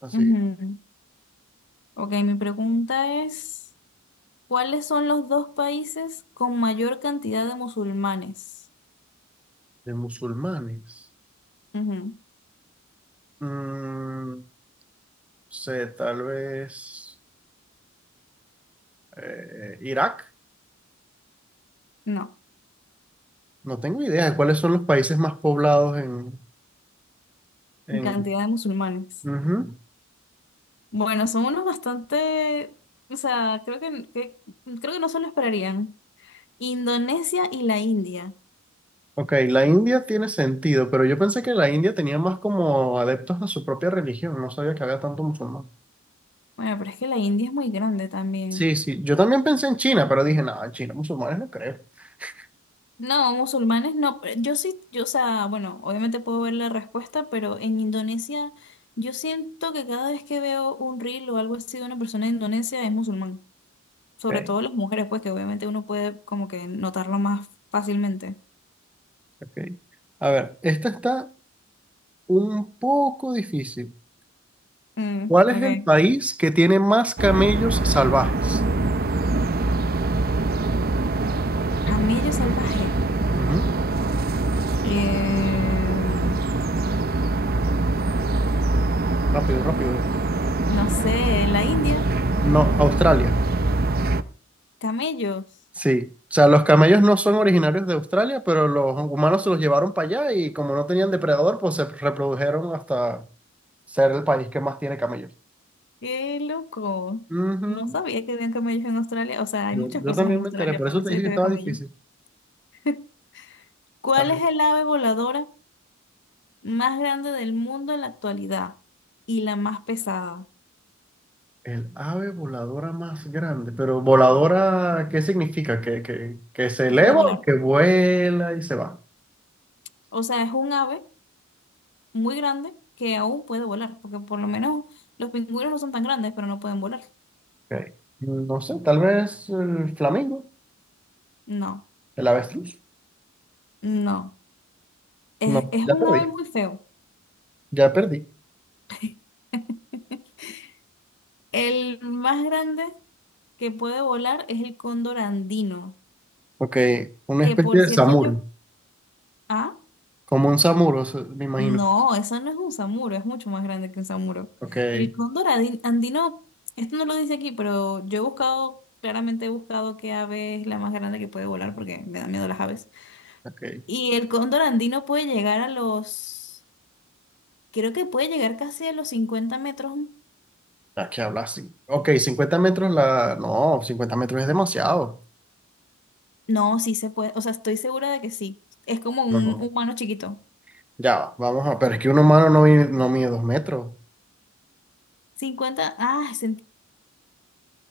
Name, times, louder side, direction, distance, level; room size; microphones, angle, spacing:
voice 1, 0.1-0.8 2.0-3.5 4.5-8.3 11.7-12.2 22.1-22.3 27.9-29.1 30.9-32.7 33.1-34.3 34.7-35.9 36.6-38.3 46.6-48.7 53.0-58.5 59.0-63.4 64.2-67.5 67.7-68.4 75.0-75.9 81.9-83.0 84.8-86.4 90.7-92.1 94.8-95.5 106.0-107.2 107.7-111.8 112.8-113.0 113.3-113.6 114.0-115.5 116.6-118.7 119.3-120.4 127.0-127.4 130.1-131.0 132.1-132.7 133.0-134.9 135.2-137.1 141.5-141.8 143.8-144.3 145.4-146.8 148.9-149.2 149.5-150.7 151.5-152.9 153.6-155.9 157.4-158.3 159.5-159.7 161.6-164.5 164.9-166.4 166.8-168.8 169.0-173.4 173.9-176.6 177.7-180.1 186.5-188.5 188.9-190.4 195.4-196.6, left 3 dB, 60° left, 0.8 m, -25 dB
voice 2, 9.9-10.8 13.4-14.4 15.5-17.1 19.2-20.2 23.6-26.4 27.9-28.1 29.2-29.7 39.2-45.7 48.5-51.8 52.2-52.3 64.3-64.4 69.6-69.8 70.2-71.3 72.3-73.9 75.3-78.6 83.3-83.7 89.3-90.0 92.4-93.5 95.8-103.2 103.9-105.3 107.3-108.0 109.7-111.9 121.6-129.0 137.7-137.9 138.2-140.5 142.2-142.7 145.5-146.2 147.7-148.2 156.6-158.4 160.3-161.8 164.6-165.1 173.4-173.8 181.0-185.2 189.3-189.5 191.0-193.9, right 1 dB, 5° right, 0.6 m, -21 dB
sound 1, 77.2-94.2, right 2 dB, 45° right, 0.9 m, -23 dB
20.0 x 13.0 x 3.3 m
head